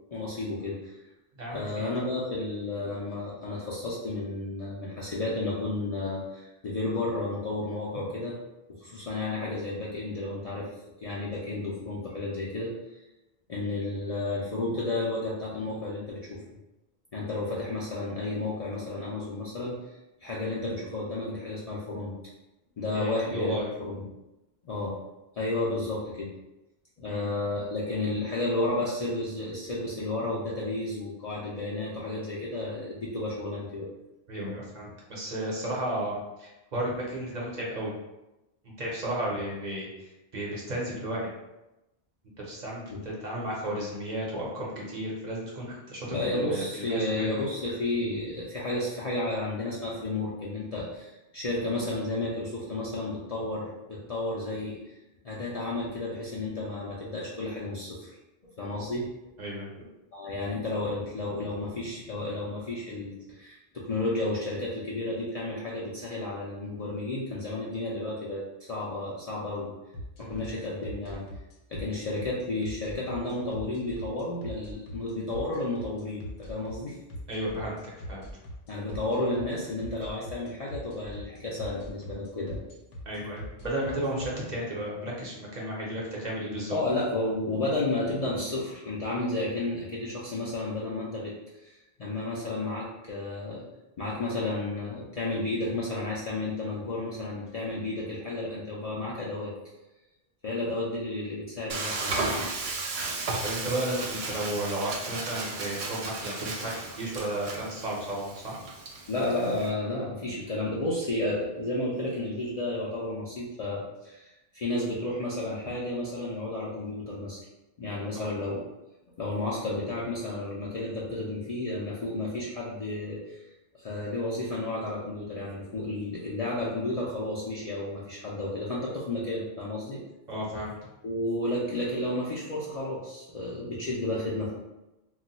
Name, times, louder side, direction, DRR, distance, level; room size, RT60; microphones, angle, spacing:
voice 1, 0.1-0.9 1.5-8.3 8.8-10.7 11.0-12.7 13.5-16.4 17.1-19.8 20.2-22.2 22.8-24.0 24.6-25.0 25.4-26.3 27.0-33.9 42.9-43.0 46.1-54.8 55.2-58.1 58.6-59.1 60.1-69.7 70.2-71.2 71.7-77.0 78.7-82.6 86.7-93.6 94.0-99.5 100.4-102.5 109.1-117.4 117.8-118.6 119.2-123.4 123.7-130.0 131.0-134.5, left 2 dB, 50° left, -6 dB, 0.5 m, -32 dB
voice 2, 1.4-2.1 22.9-23.7 24.7-24.8 27.0-27.2 34.3-37.9 38.6-41.3 42.4-47.3 59.4-59.8 70.2-70.5 77.3-78.3 83.1-86.8 103.4-108.7 118.1-118.3 130.3-130.8, right 1 dB, 50° right, -4 dB, 0.8 m, -33 dB
sound 1, 69.9-84.3, equal, 80° left, 0.9 m, -40 dB
Frying (food), 101.7-109.7, right 3 dB, 75° right, 0.8 m, -34 dB
2.3 x 2.2 x 3.9 m, 0.96 s
omnidirectional pair, 1.1 m